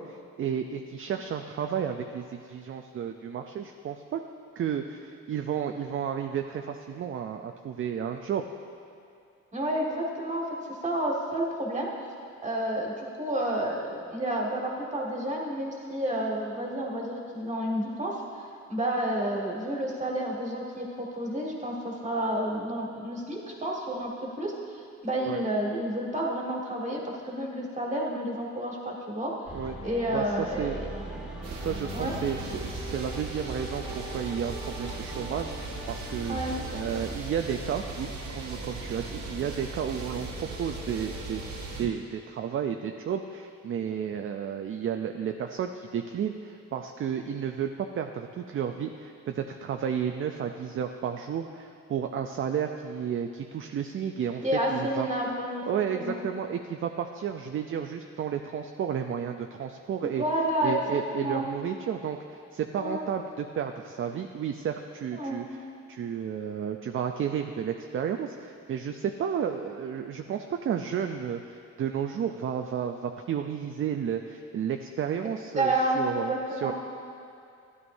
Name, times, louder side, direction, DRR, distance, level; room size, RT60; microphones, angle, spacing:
voice 1, 0.0-4.2 4.6-8.4 25.3-25.4 29.5-29.8 30.1-30.8 31.6-33.8 34.1-36.4 36.7-40.3 40.6-41.4 41.8-55.1 55.7-60.2 60.6-65.5 65.9-76.7, right 8 dB, 45° right, 5 dB, 0.5 m, -32 dB
voice 2, 9.5-11.9 12.4-18.2 18.7-29.3 29.8-30.9 31.9-32.1 36.3-36.6 54.4-55.6 55.9-56.2 60.0-60.8 61.1-61.5 62.7-63.1 65.1-65.4 75.6-76.7, right 1 dB, 25° right, -2 dB, 1.8 m, -30 dB
sound 1, 29.5-37.2, equal, ahead, 1.5 m, -41 dB
sound 2, 31.4-41.9, right 2 dB, 75° right, 1.4 m, -38 dB
12.5 x 11.0 x 2.7 m, 2.5 s
cardioid pair, 90°, 30 cm